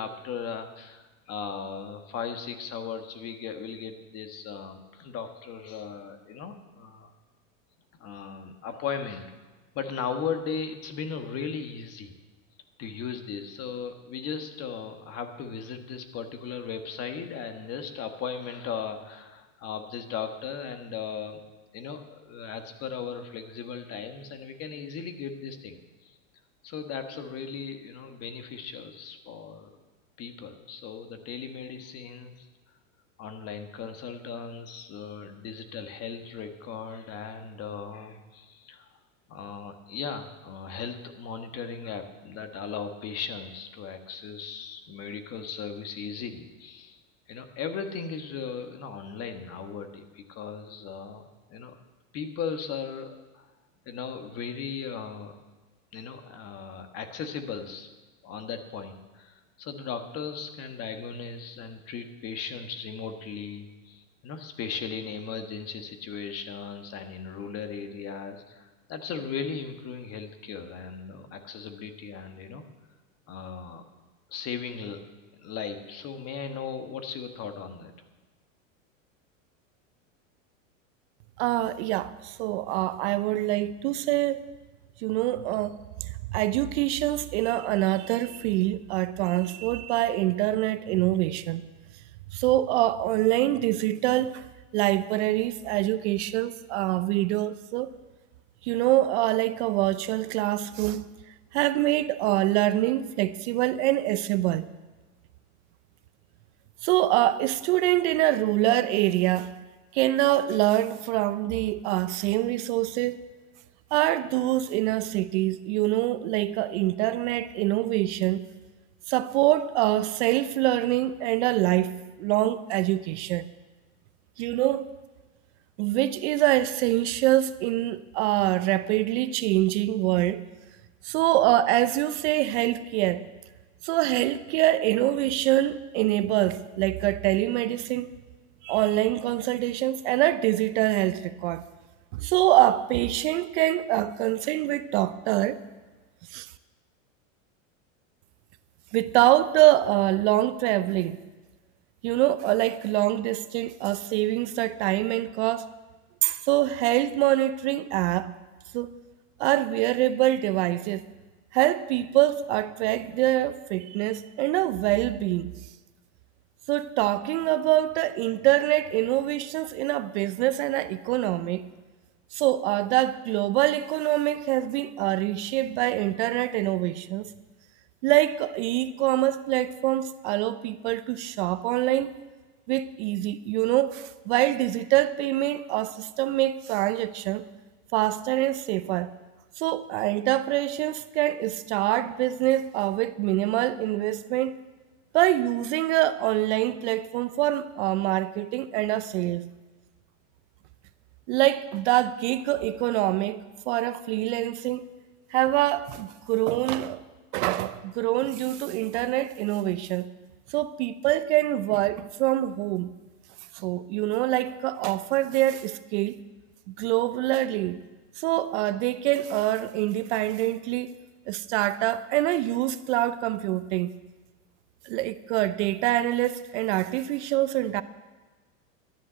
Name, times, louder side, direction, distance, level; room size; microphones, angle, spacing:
voice 1, 0.0-7.1 8.0-9.3 9.7-12.1 12.8-21.4 21.7-26.2 26.6-29.7 30.2-32.5 33.2-38.9 39.3-47.0 47.3-51.7 52.1-53.5 53.9-55.4 55.9-57.9 58.2-72.6 73.3-73.8 74.3-75.0 75.4-77.9, left 6 dB, 35° left, 1.6 m, -37 dB
voice 2, 81.4-84.5 85.0-91.6 92.3-94.4 94.7-97.9 98.6-101.1 101.5-104.7 106.8-109.6 109.9-113.2 113.9-118.4 119.1-123.5 124.4-124.9 125.8-130.5 131.0-133.3 133.8-138.1 138.6-141.6 142.1-145.6 146.3-146.5 148.9-151.2 152.0-155.7 156.2-158.3 158.7-158.9 159.4-161.1 161.5-165.5 166.7-171.7 172.3-177.3 178.0-182.1 182.7-187.5 187.9-189.1 189.6-194.5 195.1-199.5 201.3-204.9 205.3-207.0 207.3-210.1 210.5-212.9 213.5-216.2 216.7-217.8 218.2-221.0 221.3-223.9 224.9-227.8, right 15 dB, 55° right, 0.7 m, -25 dB
13.0 x 10.5 x 6.3 m
supercardioid pair, 120°, 40 cm